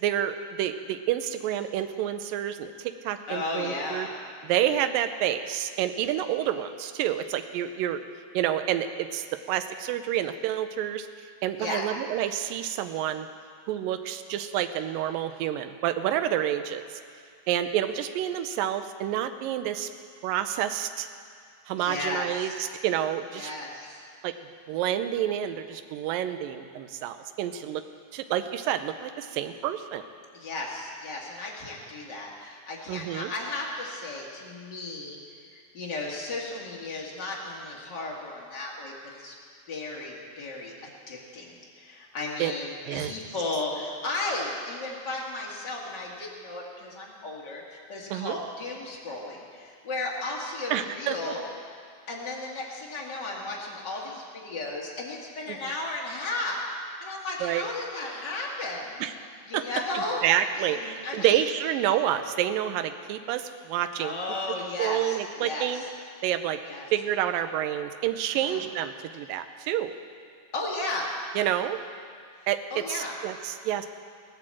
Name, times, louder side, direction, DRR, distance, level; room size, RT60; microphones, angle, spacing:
voice 1, 0.0-4.1 4.4-8.0 8.3-11.1 11.4-13.3 13.7-16.8 17.5-19.9 20.2-21.1 21.7-23.5 24.2-24.4 24.7-27.8 28.1-30.0 32.9-33.3 42.4-42.5 42.9-43.2 48.1-48.4 50.7-51.2 55.5-55.6 57.4-57.7 59.0-59.1 59.5-59.6 59.9-64.1 64.8-65.8 66.2-66.6 66.9-69.9 71.4-71.8 72.5-73.9, right 11 dB, 75° right, 9 dB, 2.2 m, -28 dB
voice 2, 3.3-4.1 11.6-11.9 21.8-22.6 23.3-24.1 30.3-35.2 35.5-39.4 39.7-51.4 52.1-56.6 57.0-59.0 59.5-60.2 60.6-61.4 64.0-65.9 66.7-66.9 68.3-68.6 70.5-71.1 72.7-73.1, left 2 dB, 35° left, -3 dB, 2.1 m, -34 dB
16.5 x 9.9 x 7.6 m, 2.2 s
omnidirectional pair, 4.4 m